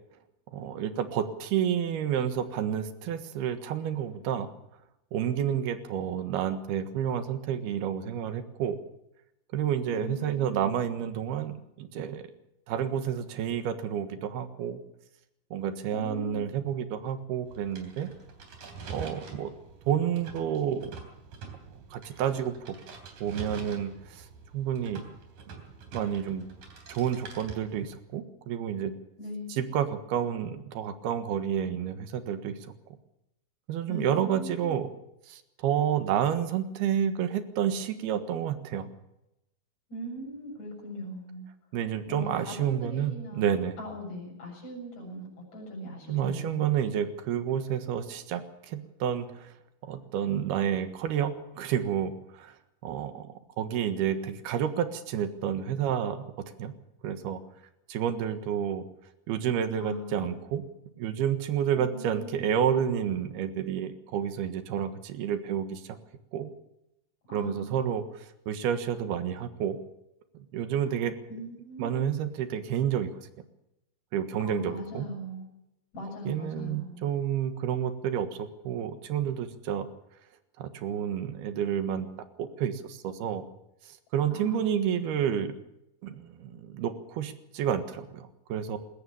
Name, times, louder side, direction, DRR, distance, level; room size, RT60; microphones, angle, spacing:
voice 1, 0.5-4.5 5.1-8.8 9.5-12.3 12.7-14.8 15.5-18.1 18.9-19.5 19.9-21.0 21.9-22.8 23.2-24.3 24.5-25.0 25.9-26.5 26.9-28.9 29.5-32.6 33.7-34.9 35.6-38.9 41.7-43.8 46.1-49.5 49.8-52.5 52.8-56.3 56.6-56.7 57.0-57.4 57.9-58.8 59.3-60.7 61.0-66.0 66.3-66.5 67.3-69.8 70.5-71.2 71.8-73.1 74.1-75.1 76.3-79.9 80.6-82.1 82.4-83.4 83.9-85.5 86.0-88.8, right 9 dB, 85° right, 10 dB, 3.5 m, -30 dB
voice 2, 9.9-10.8 15.9-16.5 29.2-29.7 33.9-34.8 39.9-41.5 42.1-43.5 43.8-46.7 59.8-60.4 61.7-62.6 67.3-68.0 71.3-72.1 74.4-75.5 75.9-77.0 84.3-85.0, left 1 dB, 45° left, -1 dB, 8.4 m, -40 dB
sound 1, 17.5-28.0, right 5 dB, 60° right, 4.8 m, -45 dB
21.0 x 17.5 x 7.0 m, 0.87 s
omnidirectional pair, 4.4 m